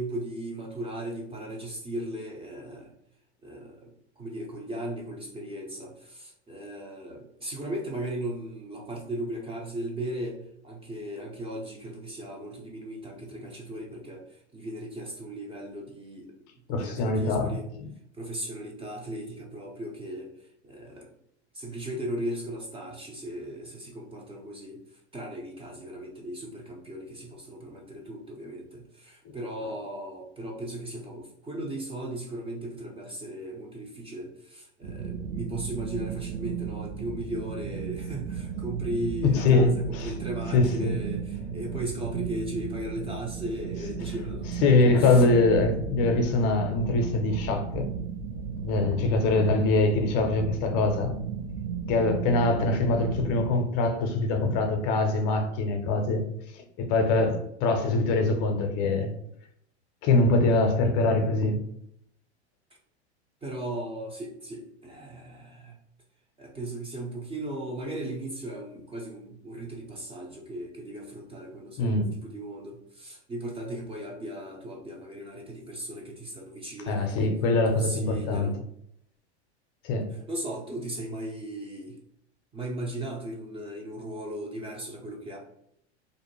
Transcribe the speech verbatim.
tempo di maturare, di imparare a gestirle, eh, eh, come dire, con gli anni, con l'esperienza. Eh, sicuramente magari non, la parte dell'ubriacarsi e del bere, anche, anche oggi credo che sia molto diminuita anche tra i calciatori perché gli viene richiesto un livello di, di atletismo, Professionalità. di professionalità atletica proprio che eh, semplicemente non riescono a starci se, se si comportano così, tranne nei casi veramente dei super campioni che si possono permettere tutto, ovviamente. Però, però penso che sia poco. Quello dei soldi sicuramente potrebbe essere molto difficile. Eh, mi posso immaginare facilmente, no? Il primo milione, compri la casa, Sì, compri tre sì, sì. macchine e poi scopri che ci devi pagare le tasse e dici, "Ma Sì, ricordo, il- di aver visto una intervista di Shaq, il giocatore dell'N B A, che diceva proprio questa cosa, che aveva appena, appena firmato il suo primo contratto, subito ha comprato case, macchine, cose, e poi per- però si è subito reso conto che, che non poteva sperperare così. Però sì, sì, eh, eh, penso che sia un pochino, magari all'inizio è un- quasi un, un rito di passaggio che, che devi affrontare quando sei in quel tipo Mm. di mondo. L'importante è che poi abbia, tu abbia magari una rete di persone che ti stanno vicino, che Eh sì, ti quella è la cosa più importante. consigliano. Sì. Non so, tu ti sei mai, mai immaginato in un, in un ruolo diverso da quello che hai?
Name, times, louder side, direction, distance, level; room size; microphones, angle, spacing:
voice 1, 0.0-2.9 3.4-10.4 10.6-16.3 16.7-17.7 18.2-20.3 20.6-21.1 21.5-24.8 25.1-44.7 45.0-45.2 63.4-65.7 66.4-77.3 77.7-78.6 80.1-82.0 82.5-85.4, right 1 dB, 15° right, 0.5 m, -37 dB
voice 2, 16.7-17.9 39.2-40.1 40.5-41.0 44.6-47.9 48.6-51.2 51.9-56.2 56.5-59.1 60.0-61.6 71.8-72.1 76.9-78.5 79.8-80.1, left 3 dB, 45° left, 0.6 m, -23 dB
sound 1, 34.8-53.5, right 7 dB, 80° right, 0.7 m, -35 dB
2.5 x 2.1 x 3.0 m
hypercardioid pair, 100°, 34 cm